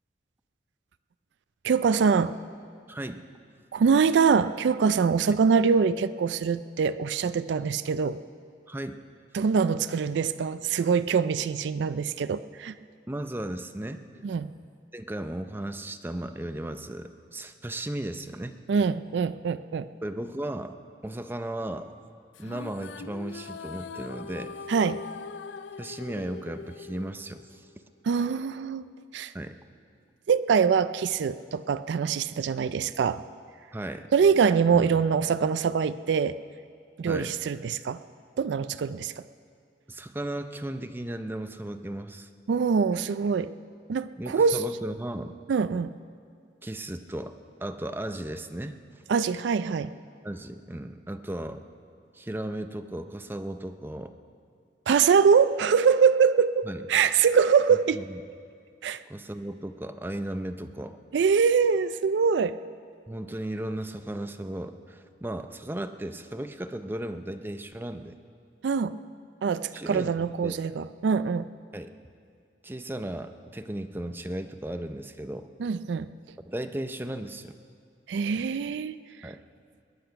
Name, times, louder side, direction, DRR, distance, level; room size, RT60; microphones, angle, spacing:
voice 1, 1.6-2.3 3.7-8.2 9.3-12.8 14.2-14.5 18.7-19.9 24.7-25.1 28.0-28.8 29.1-29.3 30.3-33.2 34.1-36.4 37.0-38.0 38.4-39.2 42.5-43.5 43.9-44.6 45.5-45.9 49.1-49.9 54.9-58.0 58.8-59.0 61.1-62.6 68.6-69.0 69.4-71.5 75.6-76.1 78.1-79.0 79.2-79.3, right 6 dB, 80° right, 14 dB, 0.4 m, -24 dB
voice 2, 2.9-3.2 8.7-9.0 13.1-14.2 14.9-18.6 20.0-20.7 21.0-21.9 22.4-24.5 25.8-27.7 29.3-29.6 33.7-34.1 37.1-37.3 39.9-42.3 44.2-45.3 46.6-47.3 47.6-48.8 50.2-51.6 52.1-54.1 56.6-56.8 57.9-58.2 59.1-61.0 63.1-68.2 69.7-70.6 71.7-71.9 72.6-75.5 76.4-77.5 79.2-79.4, right 1 dB, 10° right, 8 dB, 0.5 m, -35 dB
sound 1, 22.3-27.8, left 5 dB, 85° left, 0.4 m, -41 dB
20.5 x 10.0 x 5.8 m, 2.2 s
head